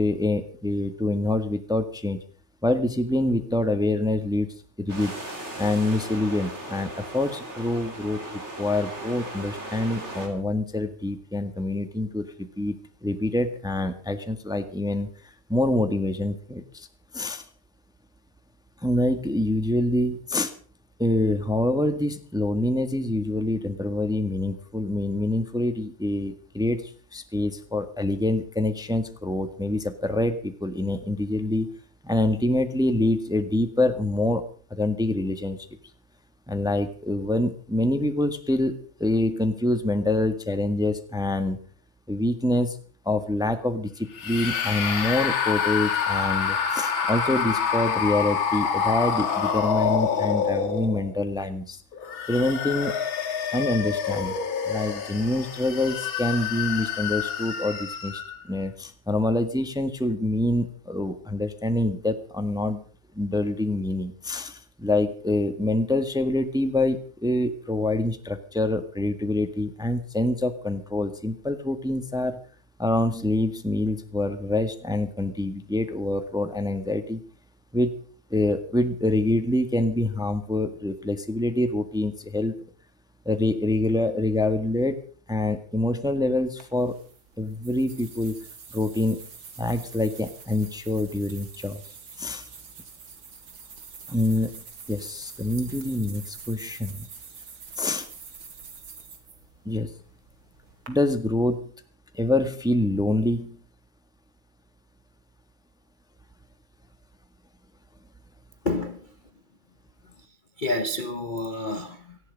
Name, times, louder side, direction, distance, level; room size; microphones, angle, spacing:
voice 1, 0.0-2.2 2.6-4.5 4.8-5.1 5.6-12.7 13.0-15.1 15.5-16.9 17.1-17.4 18.8-20.5 21.0-31.7 32.0-35.6 36.5-41.6 42.1-42.8 43.0-51.8 52.3-52.9 53.5-54.3 54.7-58.2 58.5-62.8 63.1-72.4 72.8-77.2 77.7-77.9 78.3-82.5 83.2-85.0 85.3-86.9 87.4-88.4 88.7-89.2 89.6-91.8 92.2-92.5 94.1-94.6 94.9-97.1 97.8-98.1 99.6-99.9 100.9-101.6 102.1-103.6, left 1 dB, ahead, 1.2 m, -26 dB
sound 1, 4.9-10.3, right 1 dB, 30° right, 3.9 m, -37 dB
sound 2, 44.1-51.2 51.9-58.4, left 7 dB, 75° left, 2.5 m, -27 dB
sound 3, 86.6-100.9, right 5 dB, 80° right, 3.1 m, -45 dB
voice 2, 108.6-109.1 110.0-112.2, left 2 dB, 30° left, 1.1 m, -30 dB
18.0 x 14.5 x 5.2 m
omnidirectional pair, 2.2 m